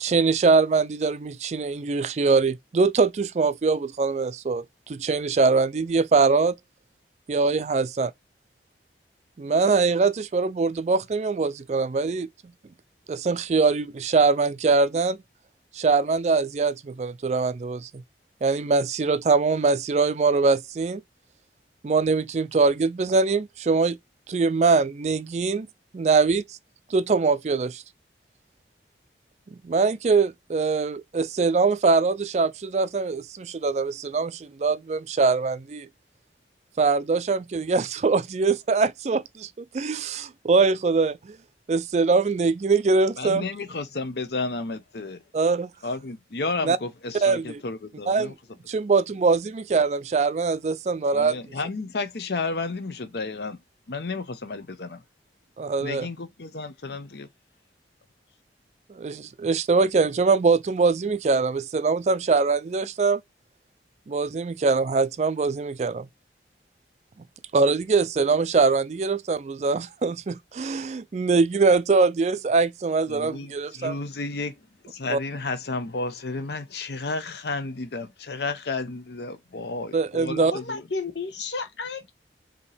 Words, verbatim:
چین شهروندی داره میچینه اینجوری خیاری. دو تا توش مافیا بود خانم اسواد تو چین شهروندی، یه فراد یه آقای حسن. من حقیقتش برای برد و باخت نمیام بازی کنم، ولی اصلا خیاری شهروند کردن شهروند اذیت میکنه تو روند بازی. یعنی مسیرها تمام مسیرهای ما رو بستین، ما نمیتونیم تارگت بزنیم. شما توی من، نگین، نوید دو تا مافیا داشت. من که استعلام فراد شب شد رفتم اسمشو دادم، استعلامش داد بهم شهروندی. فرداشم که دیگه تو آدیس عکس باز شد. وای خدا، استعلام نگینه گرفتم. من نمیخواستم بزنمت. یارم گفت استعلام تو رو بزنم، چون با تو بازی میکردم شهروند از دستم ناراحت. همین فکت شهروندی میشد دقیقاً. من نمیخواستم ولی بزنم. نگین گفت بزن فلان دیگه. اشتباه کردم چون من با تو بازی میکردم، استعلامت هم شهروندی داشتم، بازی میکردم، حتما بازی میکردم. آره دیگه استعلام شهروندی گرفتم روزم. نگین حتی آدیس عکس اومد دارم گرفتم. روز یک سرین حسن باسری من چقدر خندیدم چقدر خندیدم. وای مگه میشه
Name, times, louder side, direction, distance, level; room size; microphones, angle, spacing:
voice 1, 0.0-6.5 7.3-8.1 9.4-12.3 13.1-15.2 15.7-18.0 18.4-21.0 21.8-24.0 24.3-25.7 25.9-26.4 26.9-27.8 29.5-35.9 36.8-39.5 39.7-41.4 41.7-43.4 45.3-45.7 46.6-46.8 47.2-47.6 48.1-48.3 48.7-51.4 55.6-56.1 59.0-63.2 64.1-66.1 67.5-74.0 75.1-75.2 79.9-80.5, right 4 dB, 40° right, 0.3 m, -23 dB
voice 2, 43.2-45.2 45.8-48.3 51.1-53.6 53.9-55.0 55.8-57.3 73.1-74.5 74.9-80.8, left 3 dB, 65° left, 0.7 m, -32 dB
voice 3, 80.4-82.1, left 4 dB, 90° left, 1.1 m, -32 dB
5.0 x 2.8 x 3.3 m
head